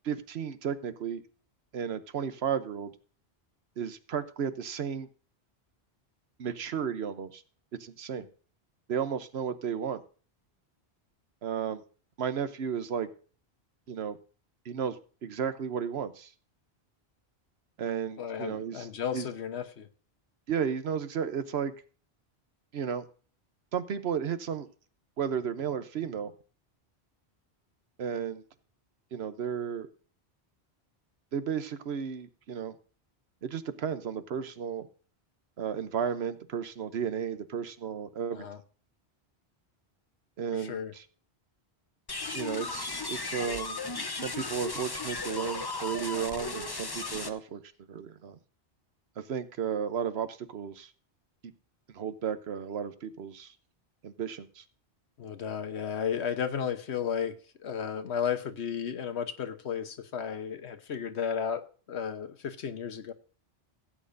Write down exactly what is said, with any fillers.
fifteen technically, and a twenty-five year old is practically at the same maturity almost. It's insane. They almost know what they want. Um, my nephew is like, you know, he knows exactly what he wants. And, well, you know, he's, I'm jealous he's, of your nephew. Yeah, he knows exactly. It's like, you know, some people, it hits them, whether they're male or female. And, you know, they're, they basically, you know, it just depends on the personal uh, environment, the personal D N A, the personal everything. Uh-huh. And, sure. you know, it's, it's, um, some people are fortunate to learn earlier on, and some people are not fortunate earlier on. I think uh, a lot of obstacles keep and hold back uh, a lot of people's ambitions. No doubt, yeah. I, I definitely feel like uh, my life would be in a much better place if I had figured that out uh, fifteen years ago.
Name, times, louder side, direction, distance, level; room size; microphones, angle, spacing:
voice 1, 0.0-1.2 1.7-2.9 3.8-5.1 6.4-7.4 7.8-8.2 8.9-10.0 11.4-11.8 12.2-13.1 13.9-14.2 14.7-16.3 17.8-18.9 19.1-19.3 20.5-21.7 22.7-23.0 23.7-24.7 25.2-26.3 28.0-28.4 29.1-29.9 31.3-32.8 33.4-34.9 35.6-38.5 40.4-41.0 42.3-43.8 44.2-47.6 47.9-48.4 49.2-50.9 51.9-53.5 54.0-54.6, right 7 dB, 75° right, 1.1 m, -33 dB
voice 2, 18.2-19.9 38.3-38.6 40.5-40.9 55.2-57.3 57.6-61.6 61.9-63.1, left 7 dB, 85° left, 1.3 m, -33 dB
sound 1, 42.1-47.3, left 3 dB, 25° left, 0.7 m, -35 dB
16.5 x 8.6 x 2.6 m
omnidirectional pair, 1.1 m